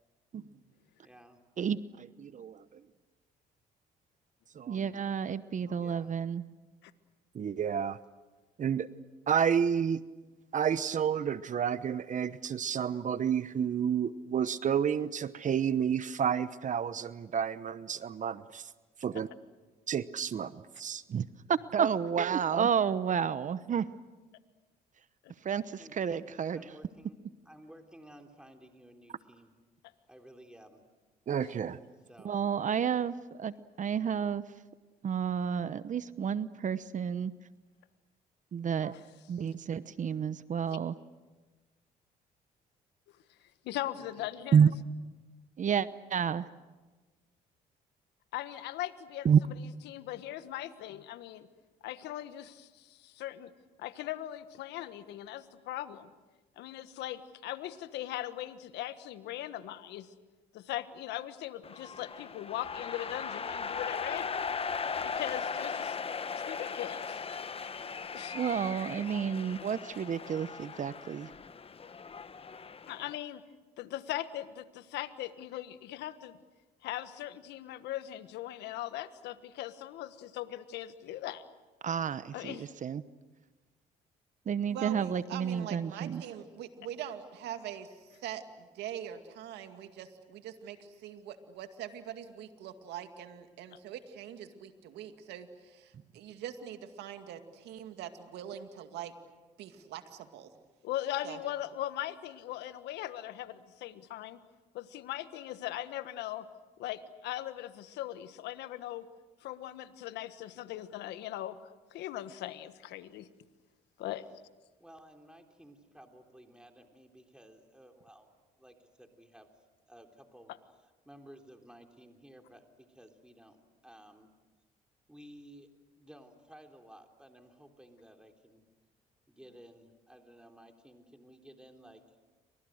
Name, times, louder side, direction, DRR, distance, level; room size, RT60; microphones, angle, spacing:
voice 1, 1.0-1.4 5.8-6.1 25.8-27.2 27.5-29.5 30.1-30.8 32.1-32.4 43.9-44.3 101.4-101.5 114.8-118.3 118.6-119.5 119.9-120.5 121.1-124.3 125.1-125.7 126.0-128.6 129.3-132.0, right 1 dB, 5° right, 3 dB, 3.7 m, -55 dB
voice 2, 1.6-2.8 4.5-6.4 7.3-8.0 8.6-8.9 9.3-10.0 10.5-18.7 19.0-19.3 19.9-23.9 25.4-26.6 31.3-31.8 32.2-34.4 35.0-37.3 38.5-38.9 39.3-41.0 44.5-44.7 45.6-46.5 49.2-49.4 68.3-71.3 81.8-83.0 84.5-86.2, right 7 dB, 45° right, 15 dB, 0.9 m, -30 dB
voice 3, 43.6-44.7 48.3-49.3 49.8-51.5 51.8-53.5 53.8-56.1 56.6-60.1 60.5-64.4 65.0-66.0 66.4-67.2 68.1-68.4 72.9-73.4 73.8-76.4 76.8-81.4 82.3-82.7 93.7-93.8 100.8-104.4 104.7-106.5 106.8-109.1 109.4-111.6 111.9-113.3 114.0-114.2, left 13 dB, 80° left, 12 dB, 1.5 m, -39 dB
sound 1, 61.6-73.2, left 5 dB, 35° left, 1.1 m, -38 dB
voice 4, 84.7-87.9 88.2-99.1 99.6-100.5 101.2-101.4, right 10 dB, 80° right, 7 dB, 2.3 m, -43 dB
29.5 x 25.5 x 6.5 m, 1.2 s
supercardioid pair, 70°, 17 cm